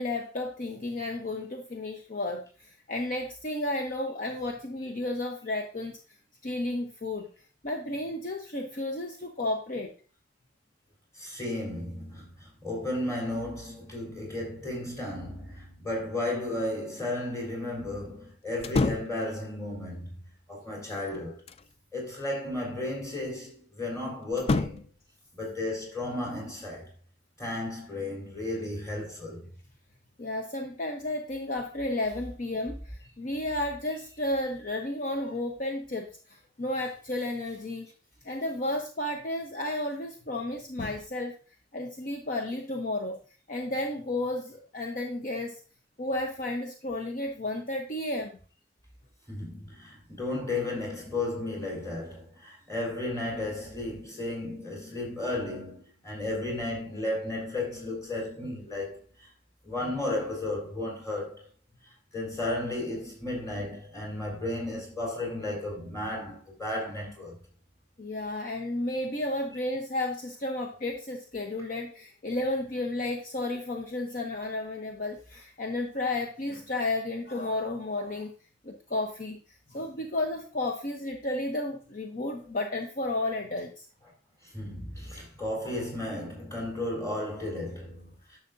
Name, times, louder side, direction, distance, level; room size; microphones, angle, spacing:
voice 1, 0.0-6.0 6.4-7.3 7.6-9.9 30.2-37.9 38.2-41.4 41.7-43.2 43.5-45.6 46.0-48.4 68.0-78.3 78.6-79.4 79.7-83.9, left 2 dB, 50° left, 0.8 m, -32 dB
voice 2, 11.2-21.4 21.9-24.8 25.3-26.9 27.4-29.5 49.3-59.0 59.6-61.4 62.1-67.3 84.5-88.2, left 2 dB, 20° left, 3.8 m, -34 dB
sound 1, 18.6-19.2 20.9-21.7 24.3-25.0, left 3 dB, 35° left, 0.3 m, -29 dB
10.5 x 6.5 x 2.6 m
head